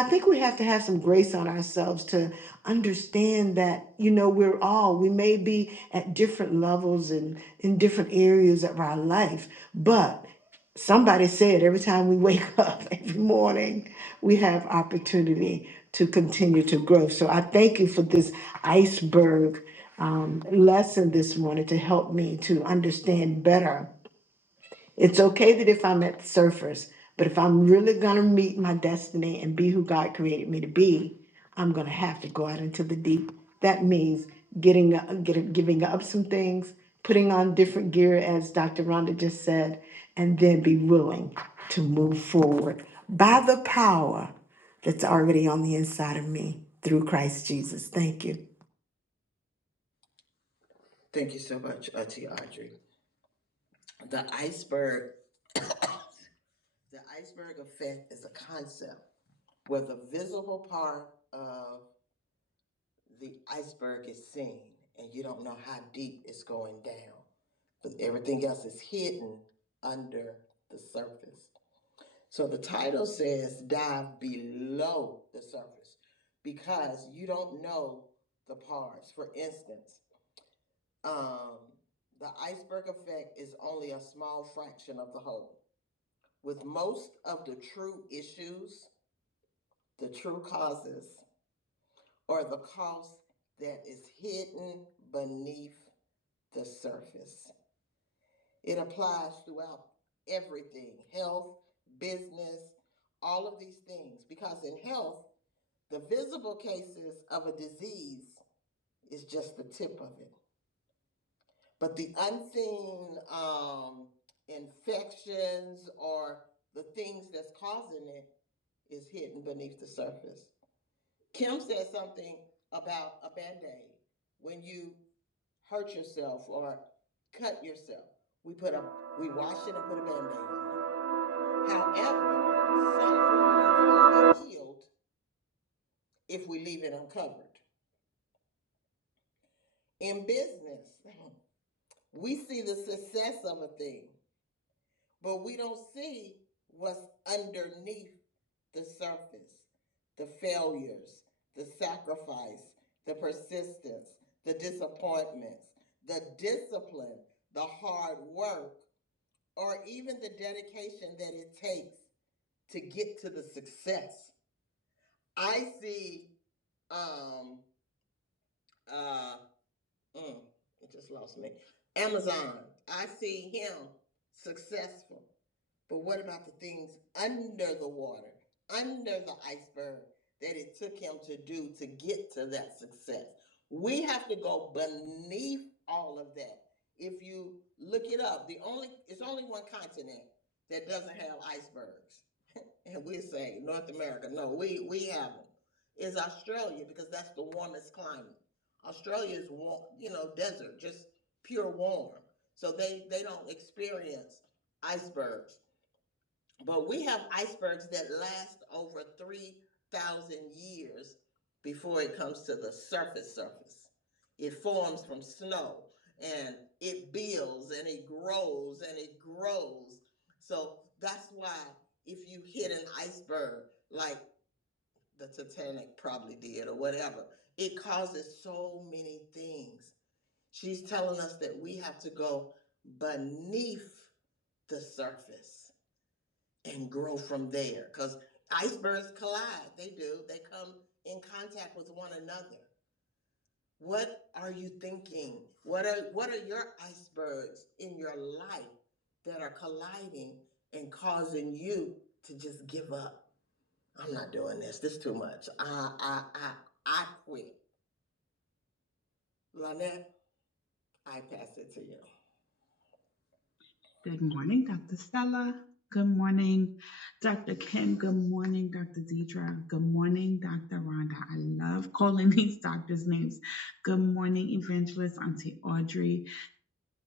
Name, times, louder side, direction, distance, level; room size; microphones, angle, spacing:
voice 1, 0.0-7.3 7.6-10.1 10.8-15.6 15.9-19.5 20.0-23.9 25.0-26.8 27.2-31.1 31.6-33.2 33.6-34.2 34.5-36.6 37.0-39.7 40.2-42.8 43.1-44.3 44.8-46.5 46.8-48.4, right 1 dB, 10° right, 0.6 m, -23 dB
voice 2, 51.1-52.7 54.0-55.0 55.5-56.3 56.9-58.9 59.7-61.1 61.3-61.8 63.1-64.6 65.0-67.2 67.8-69.4 69.8-70.4 70.7-71.1 72.0-75.7 76.4-78.0 78.5-79.8 81.0-81.7 82.2-85.5 86.4-88.9 90.0-91.0 92.3-93.1 93.6-95.7 96.5-97.3 98.6-99.8 100.3-101.4 101.9-102.6 103.2-105.1 105.9-108.2 109.1-110.3 111.8-114.1 114.5-116.4 116.7-118.2 118.9-120.3 121.3-122.4 122.7-123.9 124.4-124.9 125.7-126.8 127.3-128.0 128.4-128.9 129.2-130.8 131.6-132.4 132.9-134.7 136.3-137.3 140.0-141.3 142.1-144.0 145.2-146.3 146.7-147.0 147.3-148.1 148.7-149.5 150.2-151.1 151.6-152.6 153.1-154.0 154.5-155.6 156.0-157.2 157.5-158.7 159.6-161.8 162.7-164.1 165.4-166.2 166.9-167.6 168.9-169.4 170.1-170.4 170.9-171.5 172.0-173.9 174.4-175.2 175.9-178.3 178.7-180.0 180.4-183.2 183.7-185.6 185.9-186.6 187.0-187.5 187.8-190.2 190.7-192.0 192.9-195.4 196.0-198.3 198.8-201.0 201.4-202.2 202.6-204.2 204.8-205.4 206.6-209.5 209.9-211.1 211.6-213.5 214.4-215.8 216.2-219.9 220.5-220.7 221.0-221.7 222.1-223.6 223.9-224.2 225.2-227.3 227.6-229.8 230.5-232.4 232.8-233.8 234.7-235.6 236.6-238.1 238.5-240.7 241.0-242.4 243.8-244.1 244.3-247.5 247.8-248.7 249.3-250.3 250.7-251.9 252.2-253.1 254.0-256.5 256.9-257.5 259.5-260.0 261.1-262.1, equal, 50° left, 1.8 m, -37 dB
sound 1, 128.8-134.3, right 8 dB, 85° right, 0.4 m, -25 dB
voice 3, 264.0-265.6 265.9-276.5, left 3 dB, 75° left, 0.9 m, -30 dB
17.0 x 11.0 x 2.6 m
head